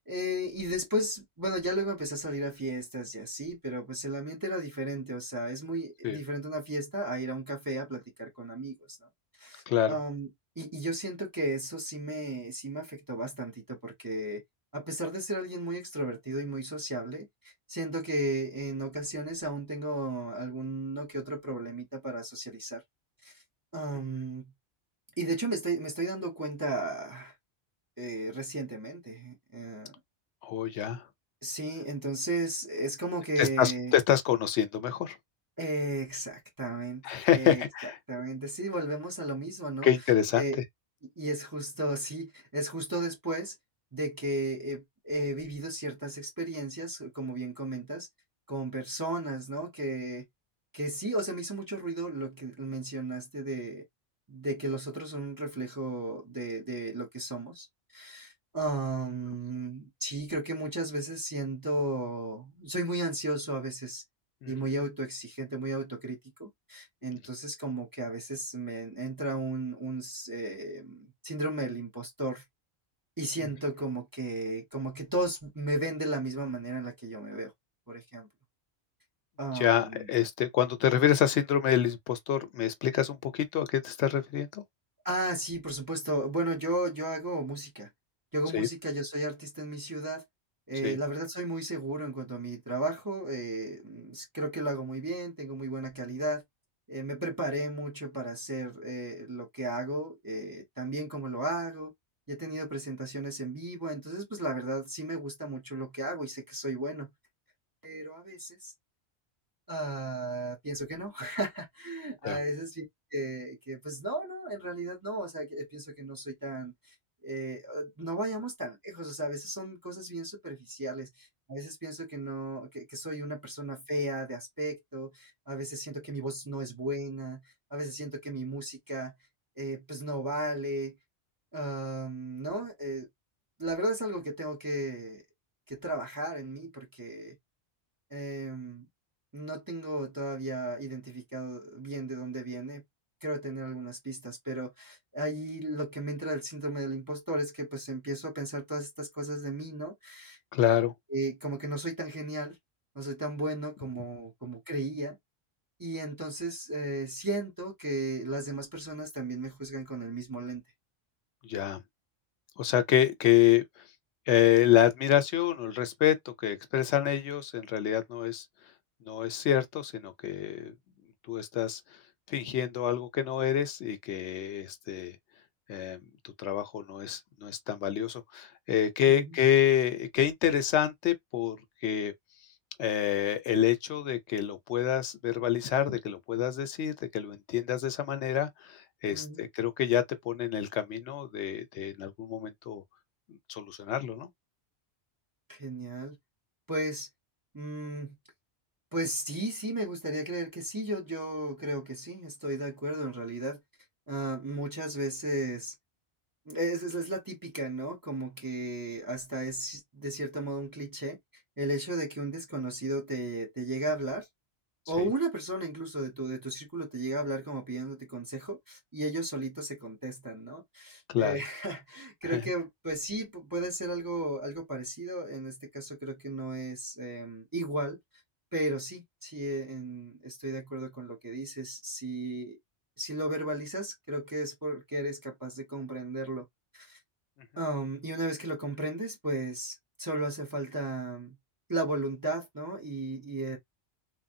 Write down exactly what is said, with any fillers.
Eh, y después, bueno, ya luego empecé a salir a fiestas y así, pero, pues, el ambiente era diferente, o sea, es muy Sí, diferente una fiesta a ir a un café a platicar con amigos, ¿no? claro. Am, y y yo siento que eso sí me sí me afectó bastantito, porque a pesar de ser alguien muy extrovertido y muy sociable, siento que en ocasiones aún tengo alguno que otro problemita para socializar. Am, y de hecho me estoy me estoy dando cuenta, eh, recientemente, eh, Oh, ya. sí, entonces es como Te estás te que estás conociendo mejor. exactamente, exactamente. Sí, volvemos a lo mismo, Qué ¿no? Eh, interesante. y y es justo sí, es justo después de que he he vivido ciertas experiencias, como bien comentas, con personas, ¿no? Que que sí, o sea, me hizo mucho ruido lo que mencionaste de de que los otros son un reflejo de de lo que somos. Am, sí, creo que muchas veces siento soy muy ansioso a veces y muy Ujú. autoexigente, muy autocrítico. Entonces, como que a veces me entra un un s em, síndrome del impostor y Ujú. siento como que como que todos me ven de la misma manera en la que yo me veo, por ejemplo. Ya, Am, este, cuando te refieres a síndrome del impostor, ¿me explicas un poquito a qué te estás refiriendo? ah, sí, por supuesto. Bueno, yo yo hago música. Yo hago Sí, música, yo soy artista en mi ciudad. Eh, sí, la verdad soy muy seguro en cuanto a mi trabajo, eh, mm, s creo que lo hago muy bien, tengo muy buena calidad. Eh, me preparé mucho para hacer, eh, lo que hago, eh, tan bien como lo hago. Y he tenido presentaciones en vivo, entonces, pues, la verdad sí me gusta mucho lo que hago y sé que soy bueno, pero a veces Ah, pienso que no. A ya. veces sí que que, pues, no, no, en realidad no, o sea, que pienso que no soy tan, eh, ah, no vayamos tan lejos, o sea, a veces son cosas bien superficiales. A veces pienso que no que que soy una persona fea de aspecto, a veces siento que mi voz no es buena, a veces siento que mi música, eh, pues, no vale, am, ¿no? Eh, la verdad es algo que tengo que que trabajar en mí porque Em, no tengo todavía identificado bien de dónde viene. Creo tener algunas pistas, pero ahí lo que me entra el síndrome del impostor es que, pues, empiezo a pensar todas estas cosas de mí, ¿no? Claro, Eh, como que no soy tan genial, no soy tan bueno como como creía, y entonces, eh, siento que las demás personas también me juzgan con el mismo lente. ya. O sea, que que, eh, la admiración o el respeto que expresan ellos en realidad no es no es cierto, sino que tú estás fingiendo algo que no eres y que, este, em, tu trabajo no es no es tan valioso. Eh, qué Ujú, qué qué interesante porque Eh, el hecho de que lo puedas verbalizar, de que lo puedas decir, de que lo entiendas de esa manera, ujú. este, creo que ya te pone en el camino de de en algún momento solucionarlo, ¿no? Genial. Pues, mm Pues sí, sí, me gustaría creer que sí, yo yo creo que sí, estoy de acuerdo en realidad. Ah, muchas veces es es es la típica, ¿no? Como que hasta es de cierto modo un cliché, el hecho de que un desconocido te te llegue a hablar, o Sí, una persona incluso de tu de tu círculo te llega a hablar como pidiéndote consejo, y ellos solitos se contestan, ¿no? Eh, claro. creo que, pues sí, pu puede ser algo algo parecido, en este caso creo que no es, em, igual, pero sí, sí, eh, en estoy de acuerdo con lo que dices. Si si lo verbalizas, creo que es porque eres capaz de comprenderlo. Ujú. Am, y una vez que lo comprendes, pues, solo hace falta la voluntad, ¿no? Y y, eh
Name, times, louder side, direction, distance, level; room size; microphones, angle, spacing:
voice 1, 0.0-9.0 9.4-10.3 10.6-14.4 14.7-17.3 17.7-22.8 23.2-23.3 23.7-24.5 25.2-27.3 28.0-29.9 31.4-33.9 35.6-37.6 38.1-39.9 40.4-40.6 41.2-43.5 43.9-48.1 48.5-50.2 50.7-53.8 54.3-57.7 57.9-64.0 64.5-72.4 73.2-77.5 77.9-78.3 79.4-80.1 85.0-87.9 88.3-90.2 90.7-96.4 96.9-101.9 102.3-107.1 107.8-108.7 109.7-112.8 113.1-116.7 117.2-129.1 129.6-130.9 131.5-133.1 133.6-135.2 135.7-137.4 138.1-138.9 139.3-142.8 143.2-150.4 151.1-152.6 152.9-155.2 155.8-160.6 179.1-179.4 189.1-189.4 195.5-196.2 196.7-197.1 197.5-198.1 198.9-203.6 204.1-205.7 206.5-211.2 211.6-214.3 214.9-228.0 228.5-232.6 233.0-236.4 236.7-237.0 237.6-241.4 241.7-243.6, right 2 dB, 20° right, 0.9 m, -34 dB
voice 2, 9.7-10.0 30.4-31.0 33.4-35.2 37.0-38.0 39.8-40.4 64.4-64.5 73.4-73.5 79.5-84.6 88.5-88.7 90.8-91.0 112.2-112.4 150.5-150.9 161.4-161.8 162.6-163.6 164.3-168.4 169.1-170.7 171.3-171.8 172.3-175.1 175.7-176.0 176.4-181.6 181.8-182.1 182.8-192.8 193.3-194.3 215.0-215.1 221.1-221.4 222.3-222.4, left 10 dB, 80° left, 0.9 m, -27 dB
3.2 x 2.2 x 2.6 m
omnidirectional pair, 1.1 m